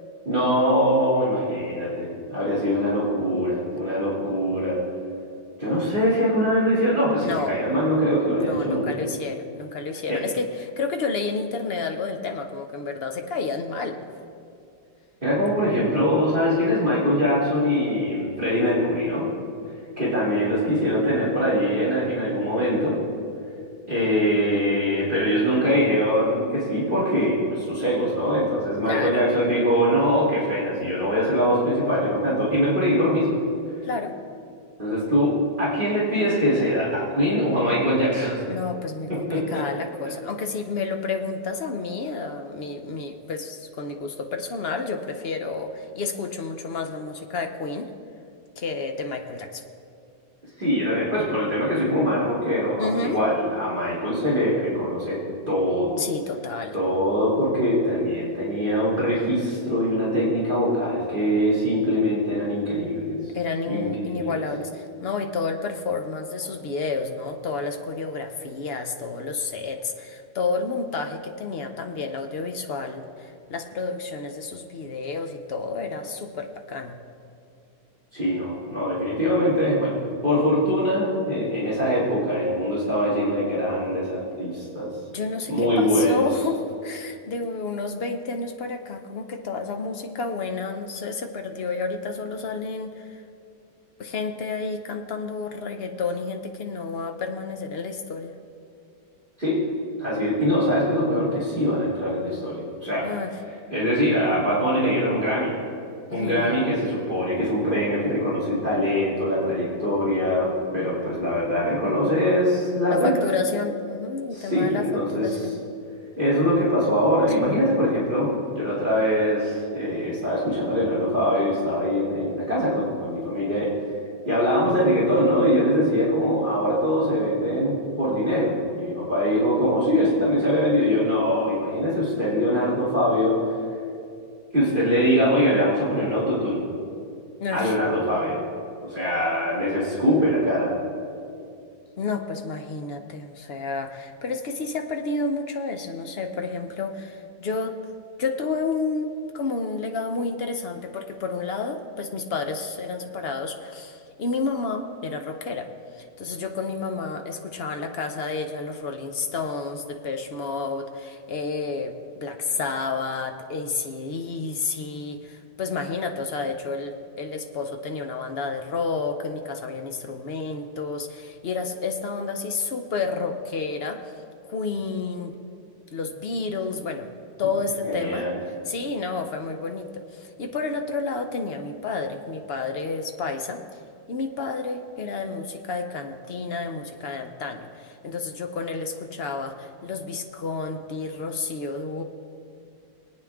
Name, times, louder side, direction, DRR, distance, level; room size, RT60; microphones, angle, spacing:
voice 1, 0.2-4.8 5.6-9.0 10.1-10.2 15.2-19.3 20.0-23.0 23.9-33.4 34.8-38.4 39.1-39.8 50.6-55.2 55.5-56.0 56.7-63.2 63.7-64.3 78.1-80.0 80.2-84.9 85.5-86.2 99.4-99.7 100.0-103.1 103.7-105.5 106.1-113.1 114.3-115.4 116.2-123.7 124.2-133.4 134.5-136.6 137.5-138.4 138.8-140.7 177.8-178.4, equal, 25° right, -9 dB, 2.8 m, -23 dB
voice 2, 7.2-7.6 8.4-14.0 28.8-29.2 33.8-34.1 38.5-47.9 48.6-49.6 52.8-53.2 56.0-56.8 63.3-77.0 85.1-93.2 94.0-98.3 103.0-103.4 106.1-106.7 112.9-115.5 117.3-117.5 137.4-137.7 142.0-147.8 148.2-155.7 156.0-174.0 174.4-175.3 175.9-177.1 177.4-178.3 178.7-183.6 184.1-192.0, left 4 dB, 55° left, 5 dB, 0.6 m, -30 dB
21.0 x 9.0 x 3.6 m, 2.4 s
omnidirectional pair, 1.9 m